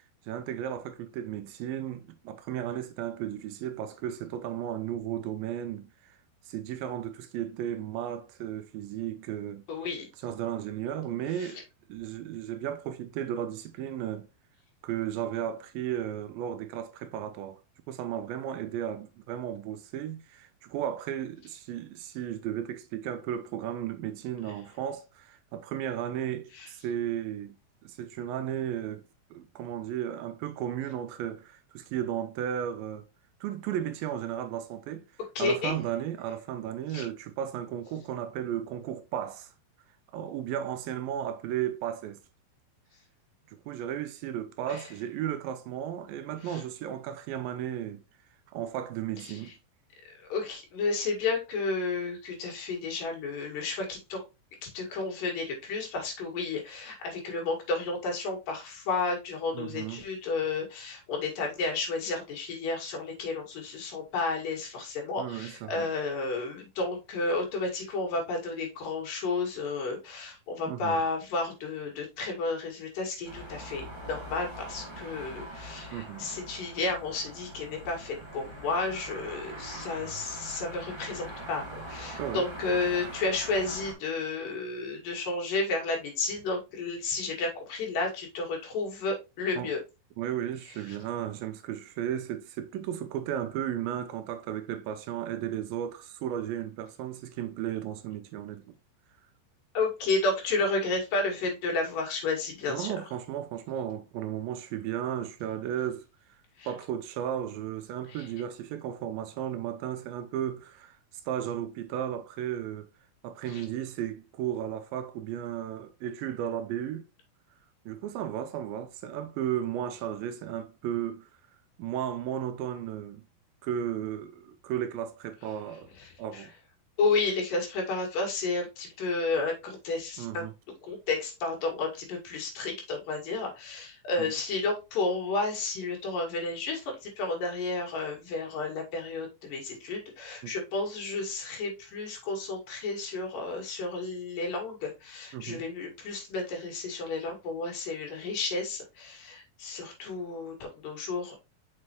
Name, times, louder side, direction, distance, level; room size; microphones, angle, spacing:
voice 1, 0.2-6.2 6.5-9.6 10.2-11.6 11.9-14.3 14.8-17.6 17.9-27.6 27.8-29.0 29.3-33.1 33.4-35.1 35.4-39.5 40.1-42.2 43.5-48.0 48.5-49.5 59.5-60.0 65.2-65.9 70.7-71.0 75.9-76.3 82.2-82.5 89.6-89.7 90.2-98.7 102.7-106.0 106.7-111.0 111.3-112.9 113.2-117.0 117.9-121.3 121.8-123.3 123.6-125.9 126.2-126.5 130.2-130.5 134.2-134.3 140.4-140.5 145.3-145.6, right 10 dB, 80° right, 2.3 m, -34 dB
voice 2, 9.7-10.1 11.3-11.5 26.5-26.7 35.4-35.7 36.9-37.1 44.7-44.9 46.4-46.6 49.2-49.5 50.1-54.2 54.6-89.8 90.9-91.0 99.7-103.1 106.6-106.7 108.1-108.3 113.5-113.7 126.0-126.5 127.0-130.5 130.8-151.4, left 3 dB, 70° left, 3.8 m, -32 dB
sound 1, 73.2-83.9, right 1 dB, 10° right, 1.5 m, -42 dB
6.4 x 5.5 x 3.0 m
omnidirectional pair, 4.2 m